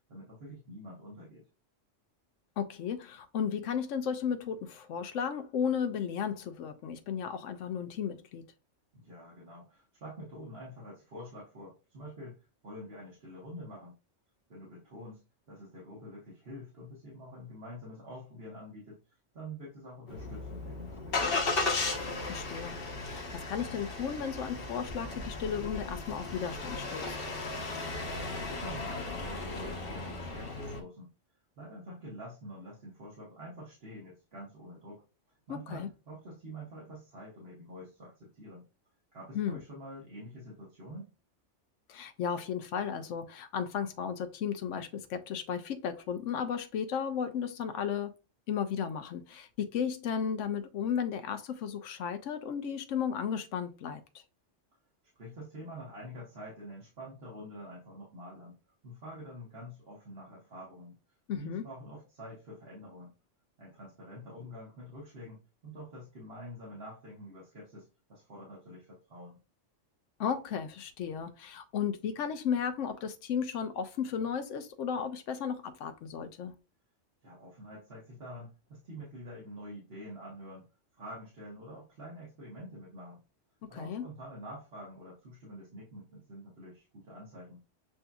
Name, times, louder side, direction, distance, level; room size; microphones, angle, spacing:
voice 1, 0.1-1.4 8.9-14.0 14.5-15.2 15.5-19.0 19.3-21.5 28.1-31.1 31.6-35.0 35.3-38.7 39.1-41.1 55.1-58.6 58.8-61.0 61.4-63.1 63.6-69.4 77.2-80.7 81.0-83.2 83.7-87.6, equal, 55° right, 1.5 m, -47 dB
voice 2, 2.6-8.4 22.2-22.8 23.0-27.2 35.5-35.9 39.3-39.6 41.9-48.1 48.5-54.0 61.3-61.6 70.2-76.5 83.7-84.0, left 7 dB, 85° left, 1.0 m, -34 dB
Engine starting, 20.1-30.8, left 3 dB, 55° left, 1.1 m, -36 dB
7.6 x 2.7 x 2.3 m
omnidirectional pair, 1.2 m